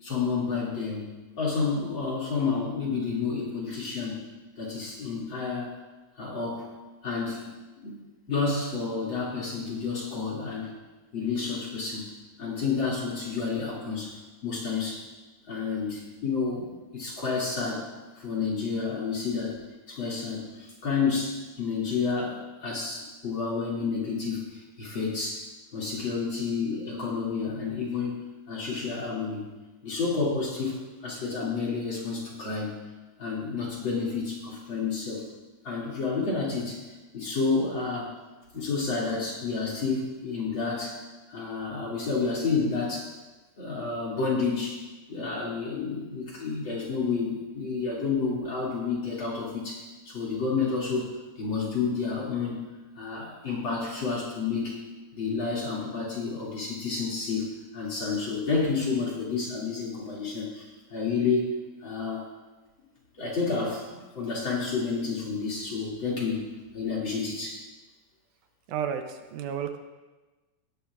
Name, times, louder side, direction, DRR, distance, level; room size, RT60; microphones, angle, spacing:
voice 1, 0.0-4.2 4.6-5.8 6.2-6.7 7.0-7.5 7.8-7.9 8.3-10.7 11.1-12.1 12.4-14.2 14.4-15.0 15.5-17.8 18.1-19.6 19.9-29.5 29.8-30.8 31.0-32.8 33.2-35.2 35.6-36.8 37.1-38.1 38.5-41.0 41.3-43.1 43.6-44.8 45.1-52.7 52.9-54.8 55.1-61.5 61.8-62.3 63.2-66.5 66.7-67.6, left 4 dB, 40° left, -5 dB, 3.0 m, -30 dB
voice 2, 68.7-69.8, right 8 dB, 80° right, 6 dB, 2.1 m, -32 dB
18.0 x 11.5 x 2.4 m, 1.2 s
omnidirectional pair, 3.7 m